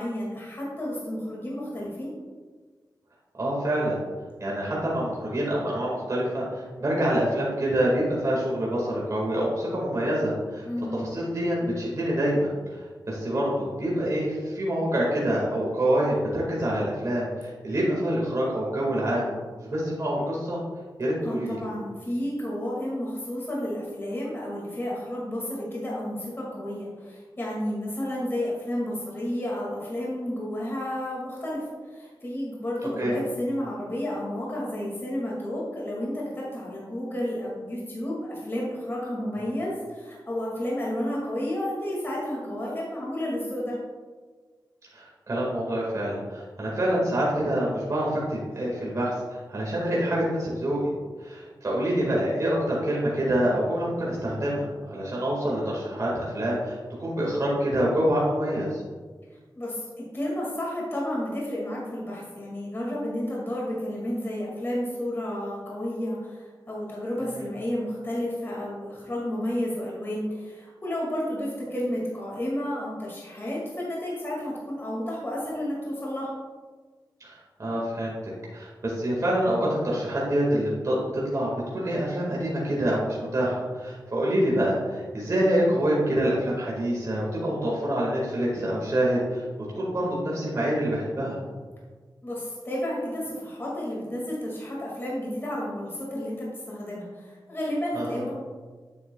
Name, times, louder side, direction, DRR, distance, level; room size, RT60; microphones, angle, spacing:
voice 1, 0.0-2.1 10.6-11.0 21.2-43.8 59.6-76.3 92.2-98.3, left 1 dB, 30° left, -5 dB, 2.1 m, -31 dB
voice 2, 3.4-4.0 4.4-10.6 10.9-20.6 21.0-21.6 33.0-33.2 44.9-50.9 51.2-58.8 77.2-78.1 78.5-89.4 89.7-91.4 97.9-98.2, right 1 dB, 45° right, -5 dB, 1.8 m, -26 dB
9.2 x 8.4 x 2.3 m, 1.4 s
wide cardioid pair, 100°, 8 cm